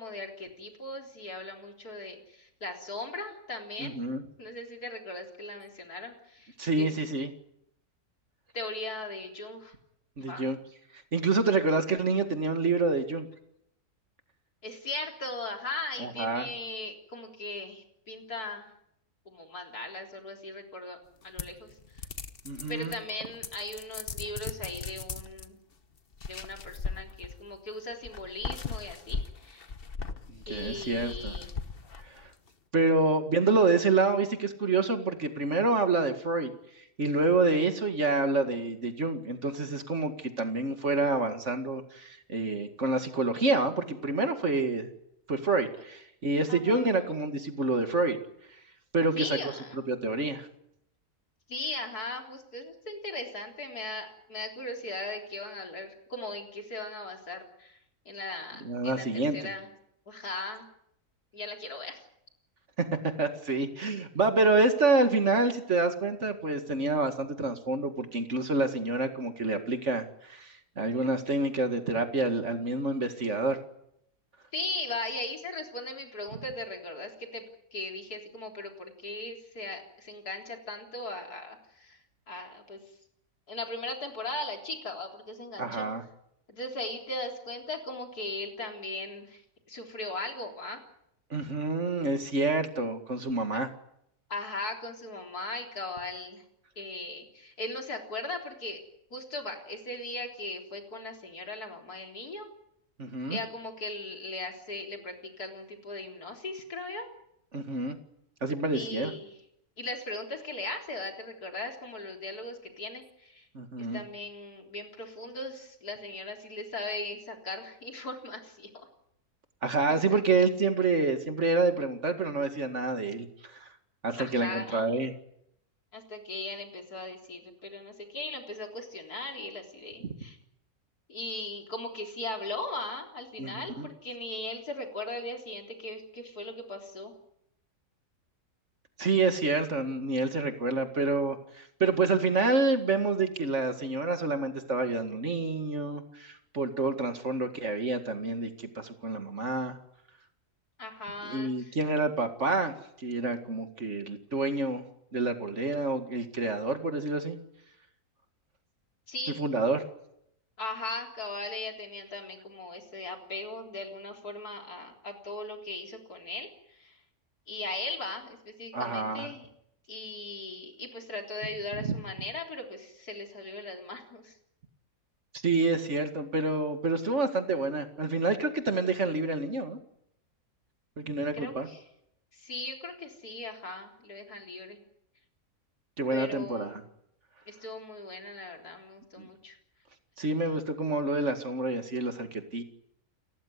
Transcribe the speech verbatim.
de arquetipos y habla mucho de la sombra también. Uh-huh. No sé si te recuerdas que la mencionaron. Sí, sí, sí. Teoría de Jung. De ah. Jung. Incluso te recuerdas que el niño tenía un libro de Jung. Es cierto, ajá, y ajá. tiene como que pinta como mandalas o algo así, recuerdo a lo lejos. Uh-huh. Pero también hay unos libros ahí de un de una persona que es como que usa simbolismo y así. Sí, y... es cierto. Pero viéndolo de ese lado, viste que es curioso porque primero habla de Freud y luego de eso ya habla de, de Jung. Entonces es como que también fuera avanzando eh, con la psicología, ¿no? Porque primero fue, fue Freud y este Jung era como un discípulo de Freud, pero que sí, sacó su propia teoría. Sí, ajá, pues eso está interesante, me da, me da curiosidad de qué van a hablar, como en qué se van a basar en la, en la, en la siguiente. Tercera. Ajá, ya la quiero ver. Sí, va, pero esta al final, si te das cuenta, pues tenía bastante trasfondo, porque incluso la señora como que le aplica algunas técnicas de terapia al, al mismo investigador. Sí, va, y ahí se responde mi pregunta, ¿te recordás que te que dije así como, pero por qué se, se engancha tanto a, a, a, pues, en la primera temporada la chica, va, por qué se enganchó? Ajá. Entonces ahí te das cuenta como que él también sufrió algo, va. Uh-huh, es cierto, con su mamá. Ajá, con su mamá y cabal, eh, él no se acuerda porque justo va, ese día que fue con la señora, la mamá del niño, uh-huh. ella como que le hace, le practica algún tipo de hipnosis, creo yo. Uh-huh. Así parecía. Y, y las preguntas que le hace, ¿verdad? ¿Te recordás? Como los diálogos que tiene, uh-huh. están bien, bien profundos. La señora sí le sabe sacar información. Ajá, sí, porque él siempre, siempre era de preguntar, pero no decía nada de él. Hasta Ajá. que la encontraba él. Hasta que ella le empezó a decir, pero no sé qué, y lo empezó a cuestionar, y él así de... Y como que sí habló, ¿ah? Al final, uh-huh. porque ni él se recuerda al día siguiente qué, qué fue lo que pasó. Sí, es cierto, ni él se recuerda, pero, pero pues al final vemos de que la señora solamente estaba ayudando al niño, por todo el trasfondo que había también de qué pasó con la mamá. Ajá. Y quién era el papá, que era como que el dueño de la arboleda, o el creador, por decirlo así. Sí. El fundador. Ajá, cabal, ella tenía también como ese apego de alguna forma a, a todo lo que hizo con él y a él va específicamente. Ajá. y, y pues trató de ayudar a su manera, pero pues se le salió de las manos. Sí, es cierto, pero, pero estuvo bastante buena. Al final creo que también dejan libre al niño, ¿no? Porque no era creo culpable. Que, sí, yo creo que sí, ajá, lo dejan libre. Qué buena pero temporada. Estuvo muy buena, la verdad, me gustó mucho. Sí, me gustó como habló de la sombra y así de los arquetipos.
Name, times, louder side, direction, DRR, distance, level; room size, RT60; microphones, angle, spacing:
voice 1, 0.0-4.0 4.4-6.9 8.5-9.7 10.2-10.5 14.6-18.7 19.3-21.0 21.2-22.0 22.7-25.6 26.3-29.7 30.5-31.5 46.5-47.1 49.2-49.8 51.5-57.8 58.1-59.7 60.1-60.7 61.3-62.0 74.5-77.4 77.7-82.0 82.3-82.8 83.5-85.9 86.5-89.4 89.7-90.8 93.5-93.6 94.3-96.4 96.8-98.8 99.1-102.5 103.3-107.1 108.7-109.3 109.8-113.5 113.8-118.9 119.9-120.2 124.2-124.9 125.9-130.4 131.1-137.1 150.8-151.8 159.1-159.4 160.6-167.0 167.5-169.5 169.9-174.4 181.3-181.8 182.3-184.8 186.1-186.8 187.5-189.6, left 2 dB, 85° left, 3 dB, 4.3 m, -38 dB
voice 2, 3.8-4.2 6.6-7.3 10.2-10.6 11.1-13.3 16.0-16.5 22.4-22.9 30.3-31.3 32.0-32.1 32.7-36.5 37.0-44.9 45.3-48.2 48.9-50.5 58.6-59.4 63.2-73.6 85.6-86.0 91.3-93.7 103.0-103.4 107.5-108.0 108.4-109.1 113.5-114.0 119.6-123.7 124.0-125.1 133.4-133.9 139.0-148.5 148.8-149.8 151.2-154.8 155.1-157.4 159.4-159.8 168.7-169.3 171.7-171.9 175.4-179.8 181.0-181.7 186.0-186.8 189.2-189.3 190.2-192.6, right 3 dB, 50° right, 7 dB, 2.4 m, -28 dB
sound 1, 21.4-23.1 23.4-25.5 26.1-27.6 28.0-32.3, left 5 dB, 40° left, 1.3 m, -38 dB
30.0 x 14.5 x 9.8 m, 0.76 s
omnidirectional pair, 1.6 m